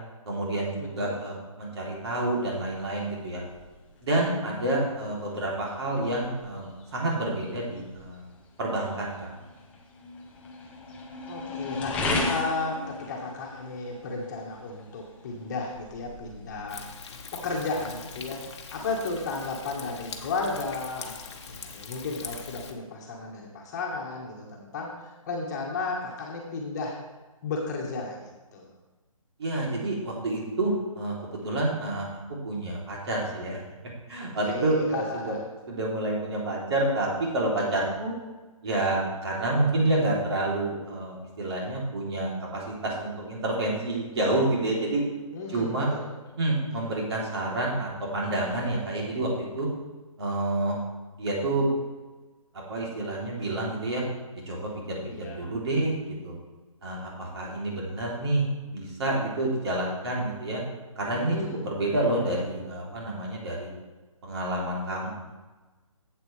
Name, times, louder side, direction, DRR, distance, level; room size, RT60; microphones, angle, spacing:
voice 1, 0.2-3.4 4.0-8.2 8.6-9.3 29.4-31.1 31.4-32.1 32.4-33.6 34.1-35.4 35.7-38.1 38.6-45.0 45.5-45.9 46.4-49.7 50.2-50.8 51.2-51.7 52.7-54.0 54.5-55.9 56.2-56.4 56.8-60.6 61.0-63.7 64.2-65.1, right 2 dB, 45° right, -3 dB, 3.4 m, -28 dB
voice 2, 0.8-1.3 11.3-17.1 17.3-27.0 27.4-28.7 34.2-35.4 45.3-46.0 55.0-55.5 61.1-61.7, left 3 dB, 30° left, -1 dB, 1.7 m, -34 dB
sound 1, 2.1-17.6, left 2 dB, 5° left, 0.7 m, -37 dB
Thunder, 16.7-22.7, left 5 dB, 50° left, 1.3 m, -42 dB
12.5 x 8.4 x 3.4 m, 1.2 s
hypercardioid pair, 160°, 18 cm